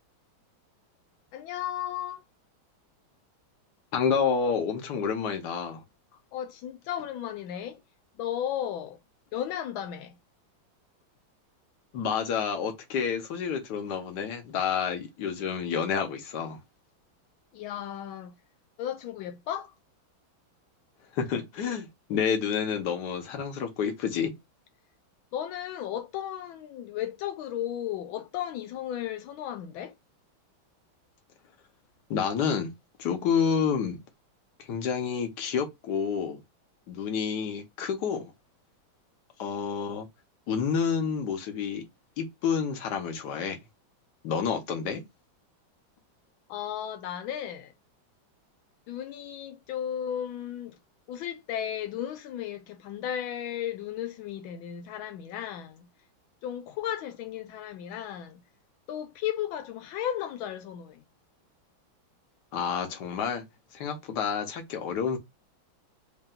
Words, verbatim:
안녕. 반가워. 엄청 오랜만이다. 어, 진짜 오랜만이네. 너 연애한다며. 맞아. 어떻게 소식을 들었나 보네. 나 요즘 연애하고 있어. 이야, 여자친구 예뻐? 내 눈에는 너무 사랑스럽고 이쁘지? 너는 어떤, 외적으로 어떤 이성을 선호하는데? 나는 조금 굉장히 귀엽고, 눈이 크고, 어, 웃는 모습이 이쁜 사람을 좋아해. 너는 어떤데? 어, 나는 눈이 좀 웃을 때 눈웃음이 이렇게 반달 눈웃음이 되는 사람이랑 좀 코가 잘생긴 사람이랑 또 피부가 좀 하얀 남자를 선호해. 아, 정말 생각보다 찾기 어려운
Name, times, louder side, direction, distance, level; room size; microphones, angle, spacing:
voice 1, 1.3-2.2 6.3-7.8 8.2-9.0 9.3-10.1 17.5-18.3 18.8-19.7 25.3-29.9 46.5-47.7 48.9-50.8 51.1-55.9 56.4-58.4 58.9-61.0, left 10 dB, 80° left, 1.4 m, -34 dB
voice 2, 3.9-5.8 11.9-16.6 21.1-24.3 32.1-32.7 33.0-34.0 34.7-36.4 36.9-38.3 39.4-40.1 40.5-41.8 42.2-43.6 44.2-45.0 62.5-63.4 63.7-65.2, left 6 dB, 60° left, 1.5 m, -29 dB
5.6 x 2.6 x 2.5 m
omnidirectional pair, 2.2 m